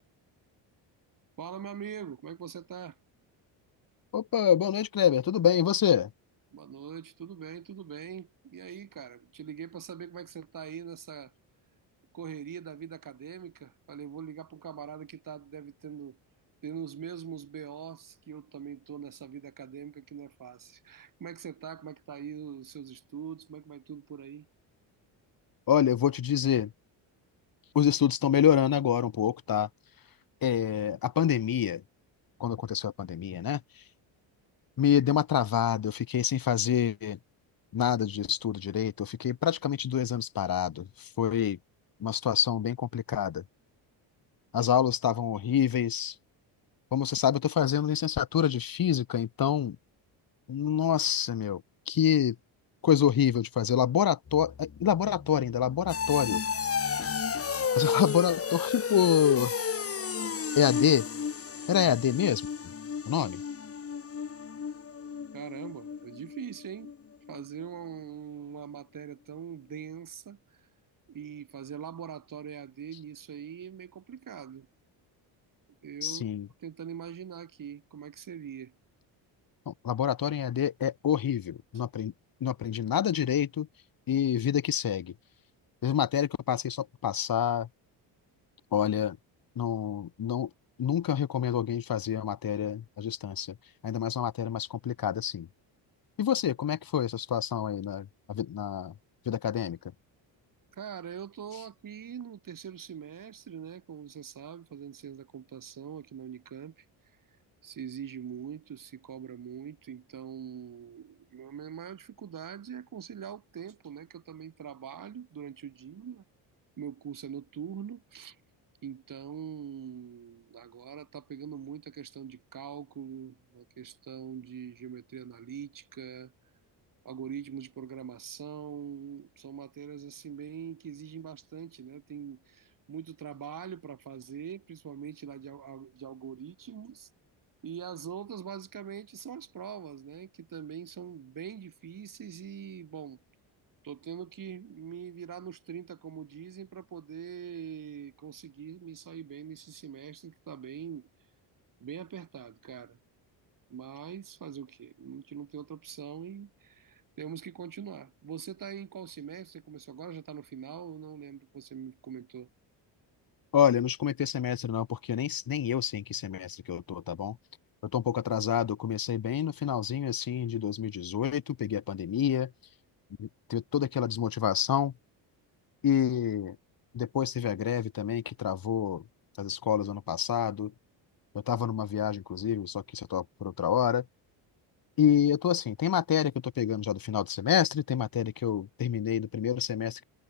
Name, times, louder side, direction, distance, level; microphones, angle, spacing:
voice 1, 1.4-3.0 6.5-11.3 12.1-16.2 16.6-24.5 65.3-66.9 67.3-70.7 71.1-74.7 75.8-76.3 76.6-78.7 100.7-106.8 107.6-116.2 116.8-118.4 118.8-126.3 127.0-137.1 137.6-143.2 143.8-151.1 151.8-153.0 153.7-162.5, right 8 dB, 45° right, 7.5 m, -42 dB
voice 2, 4.1-6.1 25.7-26.7 27.7-29.7 30.4-31.8 32.4-33.6 34.8-37.2 37.7-41.6 42.0-43.4 44.5-46.1 46.9-49.8 50.5-52.4 52.8-56.4 57.8-59.5 60.6-61.0 61.7-62.5 63.1-63.4 76.0-76.5 79.7-82.1 82.4-83.7 84.1-85.1 85.8-87.7 88.7-89.2 89.6-90.5 90.8-93.6 93.8-95.5 96.2-98.9 99.3-99.8 163.5-167.4 167.8-172.5 173.2-174.9 175.8-176.6 176.9-179.0 179.4-180.7 181.3-184.0 185.0-190.0, left 9 dB, 50° left, 4.2 m, -27 dB
sound 1, 54.3-67.0 67.3-67.7 68.1-68.2, left 6 dB, 30° left, 2.2 m, -33 dB
cardioid pair, 130°, 46 cm